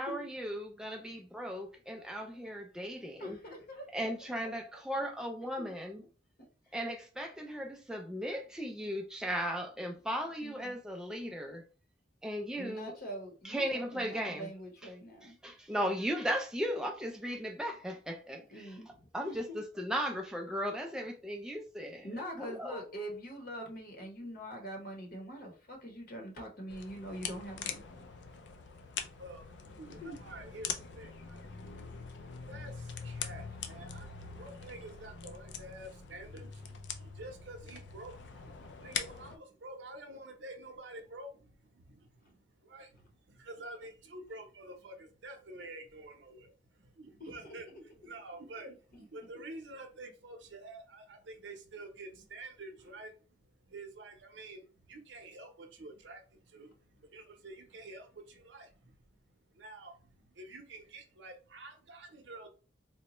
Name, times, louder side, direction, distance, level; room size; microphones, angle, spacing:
voice 1, 0.0-3.4 3.9-6.0 6.7-11.6 12.2-12.9 13.4-14.5 15.4-18.4 19.1-19.5 19.8-22.1 22.4-22.8, equal, 5° right, 0.3 m, -36 dB
voice 2, 3.2-4.1 5.4-5.5 6.6-6.8 10.4-10.8 12.5-15.4 18.5-19.6 22.0-27.8 29.9-30.2 38.6-38.7 47.2-47.6, equal, 50° left, 0.8 m, -44 dB
sound 1, 26.7-39.4, left 6 dB, 70° left, 0.4 m, -43 dB
voice 3, 29.1-32.1 32.4-62.5, right 2 dB, 75° right, 0.7 m, -49 dB
3.8 x 2.1 x 2.9 m
head